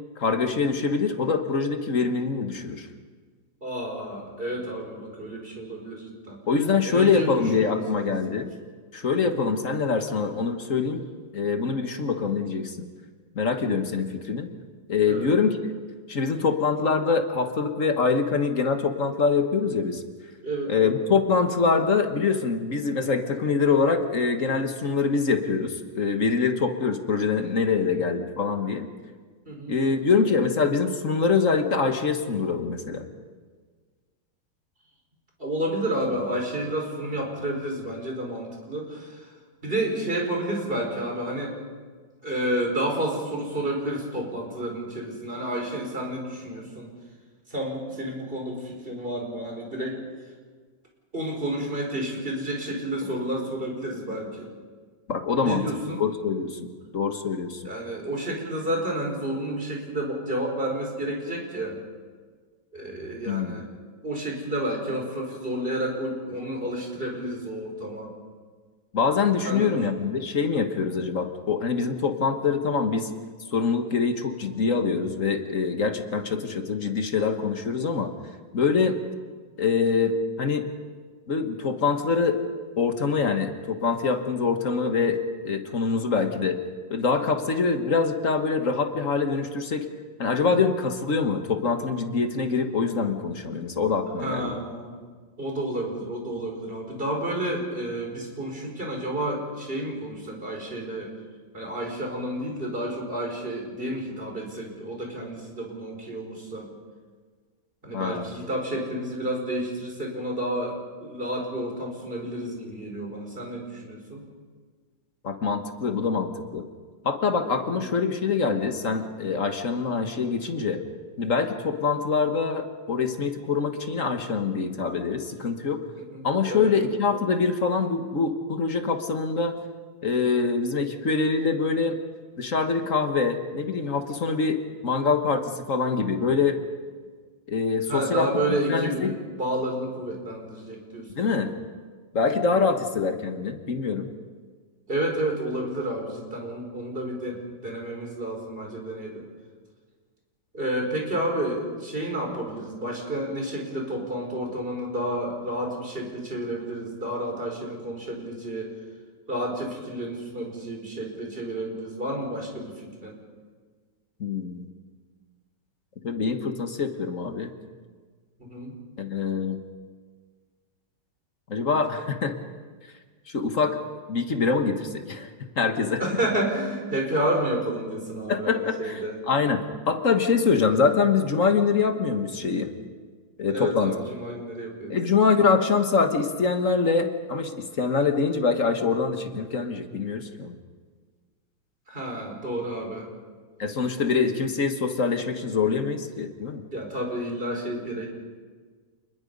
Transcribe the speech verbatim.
kargaşaya düşebilir. O da projedeki verimliliğini de düşürür. A! Evet abi, bak öyle bir şey olabilir cidden. O yüzden şöyle Geleceği yapalım diye aklıma düşünmemelisin aslında. geldi. Şöyle yapalım, sen ne dersin ona? Onu bir söyleyeyim. Eee, bunu bir düşün bakalım ne diyeceksin? Merak ediyorum senin fikrini. Eee, Evet. diyorum ki, şimdi bizim toplantılarda haftalık ve aylık hani genel toplantılar yapıyoruz ya biz. Evet Eee, bu abi. toplantılarda biliyorsun biz mesela takım lideri olarak eee, genelde sunumları biz yapıyoruz. Eee, verileri topluyoruz, projede nerelere geldik falan diye. Hı hı. Eee, diyorum ki mesela bizim sunumları özellikle Ayşe'ye sunduralım mesela. Olabilir abi. Ayşe'ye biraz sunum yaptırabiliriz. Bence de mantıklı. Bir de şey yapabiliriz belki abi. Hani e, daha fazla soru sorabiliriz toplantıların içerisinde. Hani Ayşe, sen ne düşünüyorsun? Sen bu, senin bu konuda bir fikrin var mı? Hani direkt onu konuşmaya teşvik edecek şekilde sorular sorabiliriz belki. Bak o da Ne mantıklı. diyorsun? Doğru söylüyorsun. Doğru söylüyorsun. Yani o şekilde zaten hani zorunlu bir şekilde ba- cevap vermesi gerekecek ya. E, yani Hmm. o şekilde belki hafif hafif zorlayarak o- onu alıştırabiliriz o ortama. Bazen Sen ne düşünüyorum düşünüyorsun? yani şey mi yapıyoruz acaba? O, hani bizim toplantıları tamam biz sorumluluk gereği çok ciddiye alıyoruz ve e, gerçekten çatır çatır ciddi şeyler konuşuyoruz ama böyle e, hani böyle toplantıları ortamı yani toplantı yaptığımız ortamı ve e, tonumuzu belki de böyle daha kapsayıcı ve birazcık daha böyle rahat bir hale dönüştürsek hani acaba diyorum kasılıyor mu? Toplantının ciddiyetine girip o yüzden mi konuşamıyor? Mesela o da aklıma geldi. Ha, o da olabilir, o da olabilir abi. Daha böyle e, biz konuşurken acaba şey mi konuşsak Ayşe'yle, hani Ayşe Hanım değil de daha çok Ayşe diye mi hitap etsek? O da kendisi de bunu okuyor olursa. Hani belki Ha. hitap şeklimizi biraz değiştirirsek ona daha rahat bir ortam sunabiliriz gibi geliyor bana. Sen ne düşünüyorsun? Bak mantıklı, bu da mantıklı. Hatta bak aklıma şöyle bir şey de geldi. Sen e, Ayşe Hanım'dan Ayşe'ye geçince, hani belki toplantılarda o resmiyeti korumak için yine Ayşe Hanım diye hitap ederiz. Sıkıntı yok. Hı hı. Ama şöyle Evet. iki haftada bir falan bu, bu, bu proje kapsamında e, bizim ekip üyeleriyle böyle dışarıda bir kahve, ne bileyim hafta sonu bir mangal partisi falan gibi böyle e, Ha, sosyal daha böyle aktivite düzenlesek, ekibin bağlarını kuvvetlendirecek değil diyorsun. mi? Belki daha rahat hisseder kendini. Bilmiyorum. Evet evet, olabilir abi, cidden onu, onu da bir de, denememiz lazım, bence deneyelim. Ee, peki abi, şey ne yapabiliriz? Başka ne şekilde toplantı ortamını daha rahat bir şekilde çevirebiliriz? Daha rahat Ayşe'nin konuşabileceği, rahatça fikirlerini sunabileceği bir şekilde çevirebiliriz. Var mı başka bir fikrin? Hmm. Böyle beyin fırtınası yapıyorum abi. Hı hı. Ee, acaba şu ufak bir iki bira mı getirsek herkese? Happy hour mı yapalım diyorsun abi şeyde? Aynen. Hatta bir şey söyleyeceğim. Zaten biz cuma günleri yapmıyor muyuz şeyi? E, Evet abi, toplantı. cuma günleri E, yapıyoruz. cuma günü akşam saati isteyenlerle ama işte isteyenlerle deyince belki Ayşe oradan da çekinip gelmeyecek. Bilmiyoruz ki onu. Ha, doğru abi. E, sonuçta biri kimseyi sosyalleşmek için zorlayamayız ki, değil mi? Ya tabii illa şey gerek.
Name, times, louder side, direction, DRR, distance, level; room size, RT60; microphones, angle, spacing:
voice 1, 0.2-2.9 6.5-8.5 8.9-11.0 11.3-12.8 13.3-14.5 14.9-15.6 16.1-20.0 20.7-28.9 29.7-33.1 55.1-57.7 63.3-63.6 68.9-73.1 73.5-78.1 78.5-79.0 79.6-80.7 81.3-82.4 82.8-86.6 86.9-89.9 90.2-94.6 107.9-108.2 115.2-116.6 117.0-120.8 121.2-125.8 126.2-129.6 130.0-132.0 132.4-136.6 137.5-138.3 138.7-139.1 141.1-141.5 142.1-144.1 164.2-164.7 166.0-167.5 169.0-169.6 171.5-172.3 173.3-173.8 174.1-175.3 175.6-176.0 178.3-179.0 179.3-182.7 183.4-183.9 184.9-187.5 187.8-190.5 193.6-196.6, left 5 dB, 45° left, 6 dB, 1.7 m, -24 dB
voice 2, 3.6-6.4 6.9-8.2 9.3-9.5 15.1-15.3 20.4-20.9 29.4-30.2 35.4-39.3 39.6-41.6 42.2-46.9 47.5-50.0 51.1-54.5 55.4-56.0 57.6-61.8 62.7-63.7 64.0-68.1 69.4-69.9 70.6-70.9 78.8-78.9 90.4-90.5 94.2-95.0 95.4-101.1 101.5-106.7 107.8-114.2 117.6-117.8 126.1-126.7 137.9-141.4 144.9-149.2 150.5-158.7 159.3-163.2 168.4-168.8 176.0-179.2 183.5-185.0 191.9-193.1 196.7-198.1, right 1 dB, 25° right, 0 dB, 4.9 m, -30 dB
28.5 x 21.0 x 5.4 m, 1.5 s
omnidirectional pair, 2.1 m